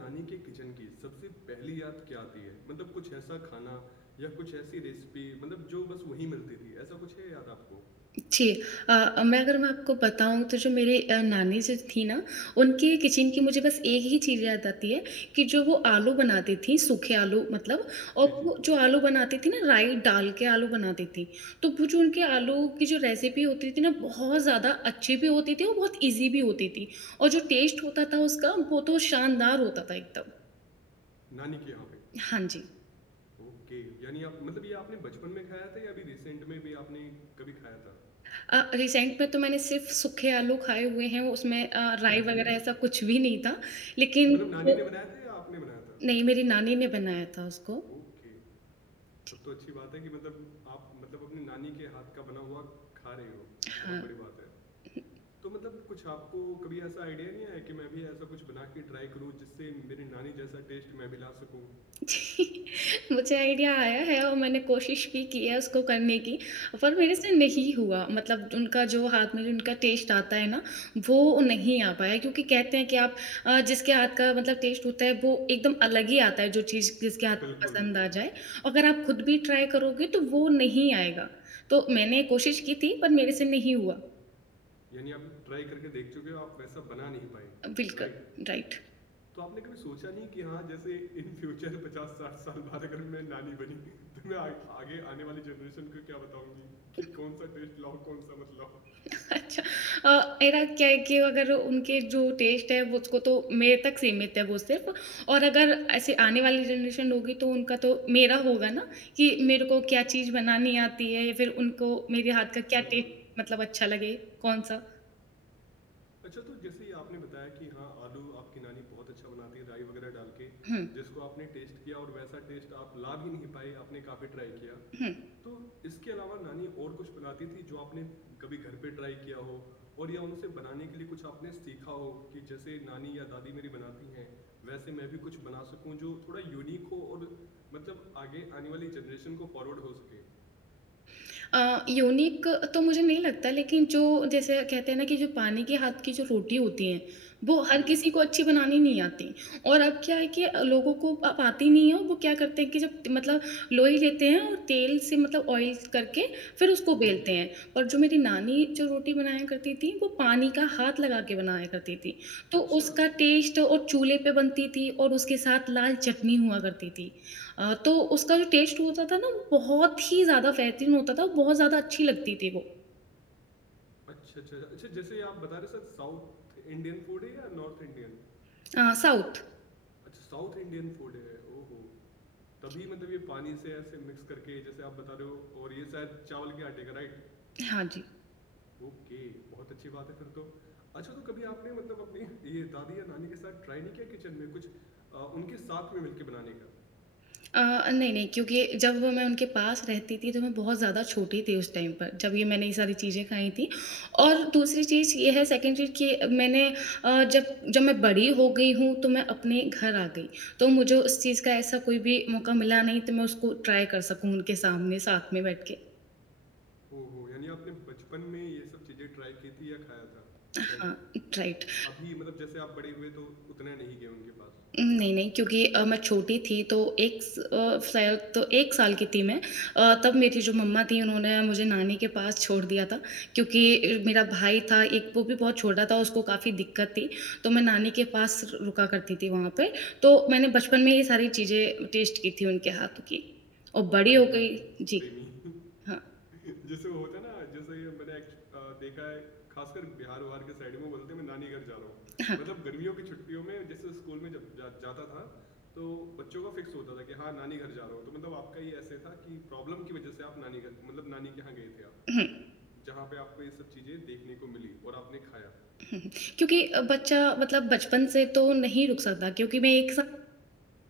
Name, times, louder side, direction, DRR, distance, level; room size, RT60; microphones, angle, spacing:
voice 1, 0.0-3.8 4.2-7.8 18.2-18.5 31.3-32.0 33.4-38.0 42.1-42.5 44.3-46.0 47.9-48.4 49.3-52.7 53.0-54.5 55.4-61.7 67.1-67.2 67.5-67.6 77.3-78.2 84.9-87.6 87.9-88.2 89.3-98.7 112.7-113.1 116.2-120.5 120.9-124.8 125.4-129.6 130.0-134.3 134.6-137.3 137.7-140.2 147.7-148.1 156.9-157.4 162.5-163.0 174.1-176.2 176.6-178.2 180.0-181.9 182.6-187.1 188.8-190.5 190.9-194.7 195.1-196.7 216.9-220.3 220.6-220.9 221.8-224.5 244.1-244.6 245.0-245.6 246.3-255.3 255.7-261.9 262.8-265.5, left 1 dB, 65° left, 4 dB, 3.5 m, -43 dB
voice 2, 8.3-30.2 32.2-32.6 38.2-42.6 42.9-44.4 44.6-44.8 46.0-47.8 53.7-54.0 62.1-77.4 77.7-84.0 87.6-88.1 88.5-88.8 99.1-113.0 113.4-114.2 114.4-114.8 120.7-120.9 125.0-125.2 141.1-172.6 178.7-179.2 187.6-188.0 197.5-215.8 220.5-221.0 221.3-221.9 224.7-243.2 243.7-245.0 245.9-246.0 252.2-252.4 262.1-262.3 265.9-270.0, right 3 dB, 40° right, 12 dB, 1.0 m, -26 dB
27.5 x 20.0 x 7.0 m, 0.87 s
head